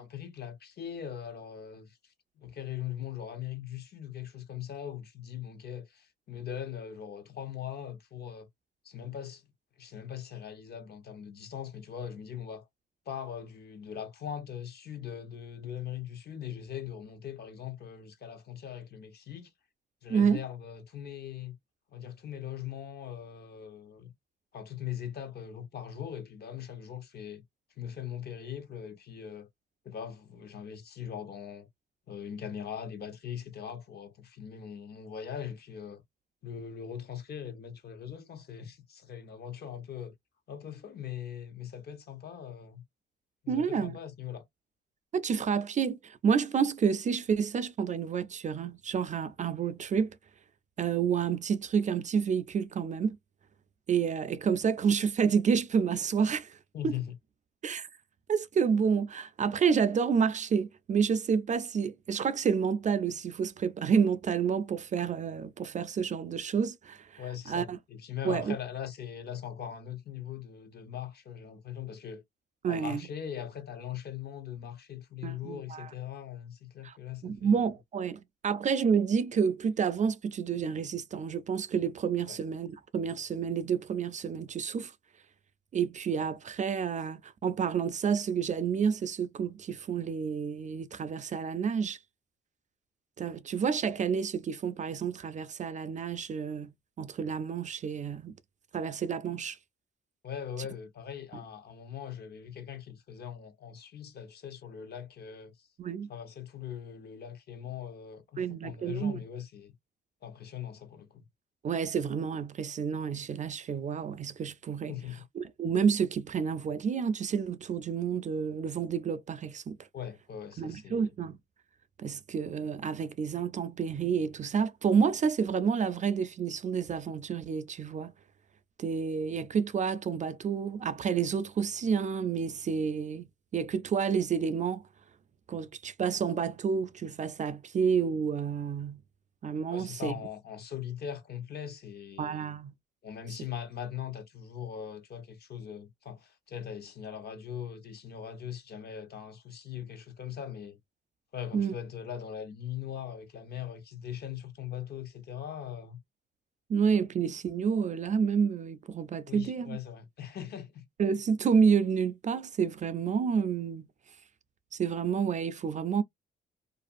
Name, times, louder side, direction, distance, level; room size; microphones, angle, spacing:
voice 1, 0.0-8.5 8.8-9.4 9.8-12.7 13.1-19.5 20.0-21.6 21.9-24.1 24.5-27.4 27.8-29.5 29.8-31.7 32.1-36.0 36.4-40.1 40.5-42.8 43.4-44.4 56.7-57.2 67.2-72.2 72.7-77.6 82.3-82.4 100.2-105.7 106.1-109.7 110.2-111.3 114.9-115.2 119.9-121.1 139.7-142.6 143.0-150.8 151.3-156.0 159.3-160.8, left 9 dB, 55° left, 0.8 m, -41 dB
voice 2, 20.1-20.4 43.5-44.0 45.1-50.2 50.8-53.2 53.9-56.6 56.8-56.9 57.6-57.9 58.3-67.2 67.5-67.8 68.2-68.5 72.6-73.0 75.2-75.9 76.8-77.0 77.2-84.9 85.7-92.0 93.2-98.3 98.7-99.6 105.8-106.1 108.4-109.2 111.6-114.9 115.6-119.9 120.6-121.4 122.0-128.1 128.8-134.9 135.5-139.0 139.4-140.2 142.2-142.7 151.5-151.7 156.7-159.8 161.0-163.9 164.7-166.0, right 6 dB, 40° right, 0.4 m, -29 dB
2.5 x 2.3 x 2.5 m
cardioid pair, 90°, 20 cm